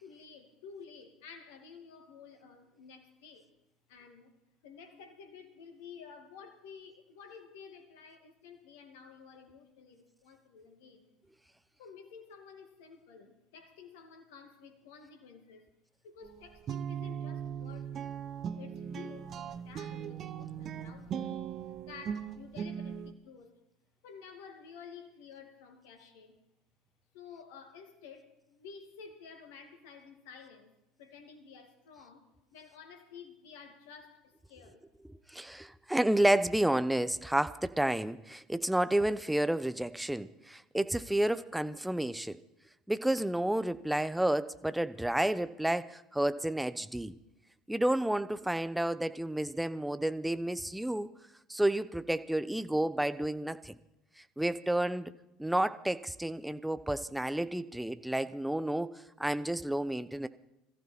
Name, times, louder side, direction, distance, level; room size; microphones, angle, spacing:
voice 1, 0.0-3.5 3.9-4.3 4.6-11.1 11.8-15.7 16.0-21.4 21.8-23.6 24.0-26.4 27.1-34.8, left 6 dB, 65° left, 2.3 m, -52 dB
sound 1, 16.2-23.1, right 8 dB, 40° right, 0.9 m, -39 dB
voice 2, 35.3-42.4 42.9-47.1 47.7-51.1 51.5-53.7 54.4-55.1 55.4-58.9 59.2-60.3, right 1 dB, 5° right, 0.8 m, -30 dB
21.5 x 14.5 x 4.5 m
figure-of-eight pair, 65°, 0 cm